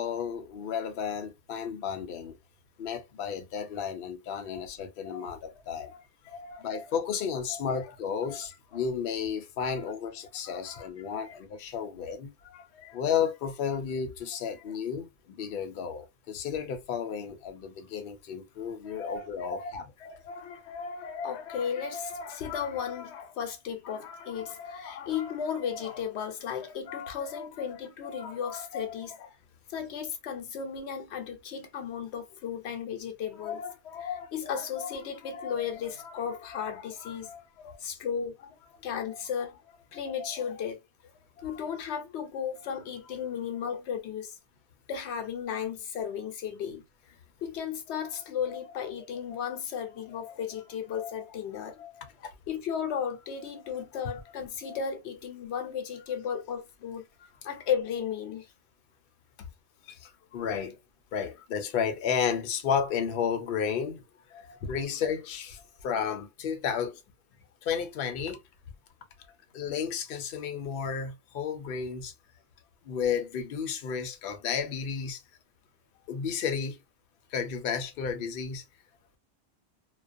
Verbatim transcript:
relevant time bonding met by a deadline and done in a certain amount of time. By focusing on smart goals, we may find over success and one initial win will propel you to set new, bigger goal. Consider the following at the beginning to improve your overall health. Okay, let's see the one first tip of is eat more vegetables. Like a two thousand twenty-two review of studies suggests consuming an adequate amount of fruit and vegetables is associated with lower risk of heart disease, stroke, cancer, premature death. You don't have to go from eating minimal produce to having nine servings a day. You can start slowly by eating one serving of vegetables at dinner. If you already do that, consider eating one vegetable or fruit at every meal. Right, right, that's right. And swap in whole grain. Research from two thousand twenty twenty links consuming more whole grains with reduced risk of diabetes, obesity, cardiovascular disease,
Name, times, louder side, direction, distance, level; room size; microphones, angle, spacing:
voice 1, 0.0-2.4 2.8-5.9 6.6-12.3 12.9-19.8 52.2-52.3 59.9-60.8 61.1-64.0 64.6-67.0 67.6-68.4 69.5-72.1 72.8-75.2 76.1-76.8 77.3-78.6, left 7 dB, 60° left, 0.7 m, -32 dB
voice 2, 5.0-6.0 6.3-6.9 7.5-7.8 8.3-8.5 8.7-8.8 9.8-9.9 10.4-11.4 12.4-13.0 14.7-14.8 18.8-29.4 29.7-40.8 41.4-44.4 44.9-46.8 47.4-58.5 59.4-59.5 60.3-60.4 64.3-64.6 69.3-69.4 76.0-76.1, left 7 dB, 90° left, 0.9 m, -35 dB
2.3 x 2.2 x 2.5 m
omnidirectional pair, 1.1 m